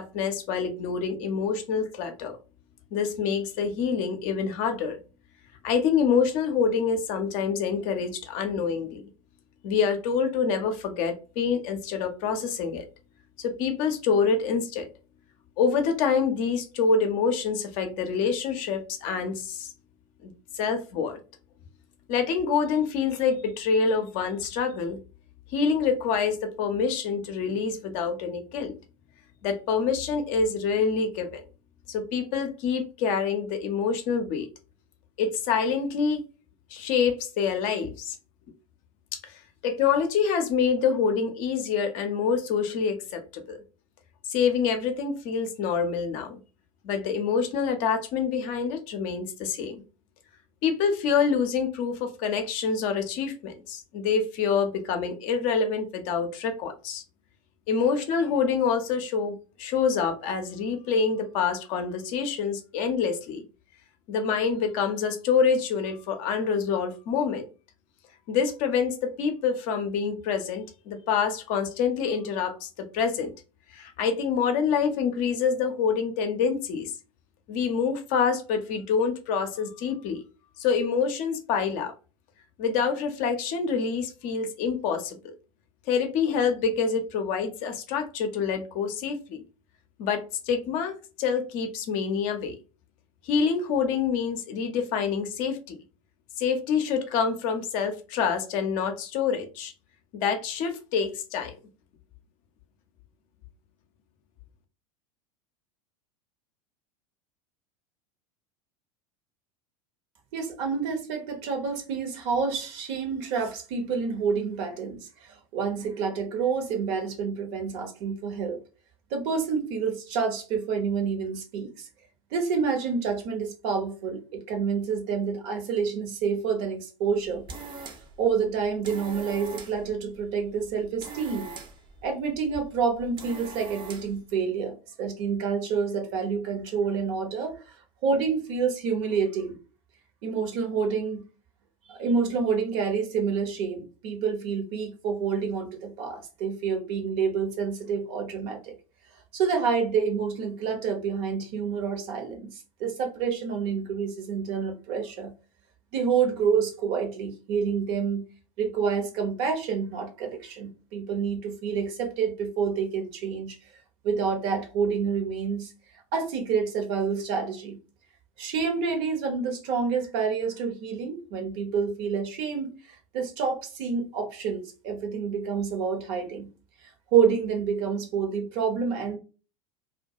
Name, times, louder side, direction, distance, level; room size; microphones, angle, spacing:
voice 1, 0.0-2.4 2.9-5.0 5.6-9.0 9.6-12.9 13.4-14.9 15.6-19.7 20.2-21.2 22.1-25.0 25.5-28.7 29.4-31.4 31.9-34.5 35.2-36.3 36.7-38.2 39.1-43.6 44.3-46.4 46.8-49.8 50.6-57.0 57.7-63.4 64.1-67.5 68.3-73.3 73.7-76.9 77.5-80.2 80.6-81.9 82.6-85.3 85.9-89.4 90.0-92.6 93.2-95.8 96.4-99.7 100.1-101.6, left 6 dB, 45° left, 0.6 m, -26 dB
voice 2, 110.3-118.6 119.1-121.9 122.3-127.4 128.2-131.5 132.0-137.6 138.0-139.6 140.2-141.2 141.9-148.7 149.3-155.3 155.9-158.2 158.6-163.6 164.0-165.7 166.1-167.8 168.4-172.7 173.1-176.5 177.1-179.2, right 6 dB, 50° right, 0.8 m, -28 dB
sound 1, 127.1-134.3, right 4 dB, 25° right, 0.5 m, -43 dB
2.2 x 2.2 x 2.6 m
figure-of-eight pair, 85°, 19 cm